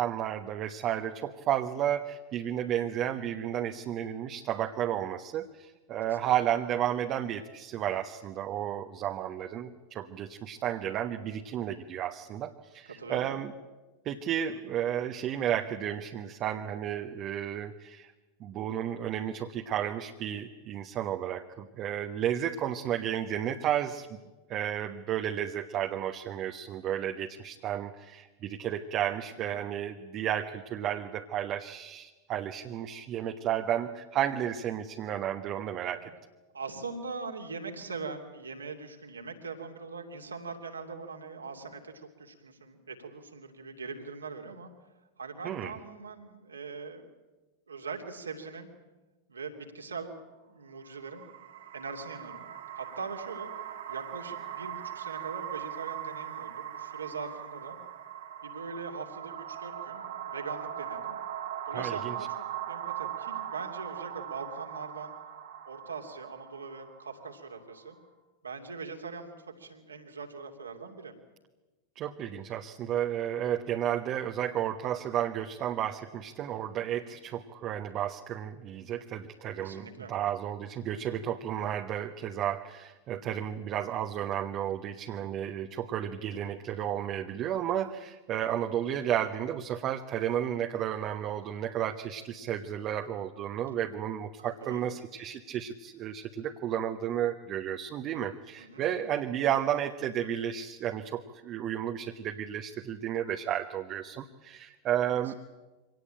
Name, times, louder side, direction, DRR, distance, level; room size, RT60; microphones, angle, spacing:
voice 1, 0.0-13.5 14.0-18.1 18.4-24.1 24.5-36.1 45.4-45.7 61.7-62.2 72.0-105.3, right 10 dB, 40° right, 5 dB, 1.1 m, -32 dB
voice 2, 12.9-13.3 29.5-29.6 35.9-36.1 36.5-44.7 45.2-47.1 47.7-48.7 49.3-50.2 50.5-51.3 51.7-52.4 52.8-53.5 53.9-57.8 58.4-61.2 61.7-65.1 65.6-68.0 68.4-71.1 77.0-77.2 79.6-80.1 86.4-86.6 94.4-94.9 98.6-98.9 105.3-105.4, right 4 dB, 80° right, 4 dB, 2.8 m, -41 dB
sound 1, 50.9-68.0, right 10 dB, 65° right, 1.8 m, -40 dB
24.5 x 18.5 x 8.9 m, 1.2 s
figure-of-eight pair, 90°, 0 cm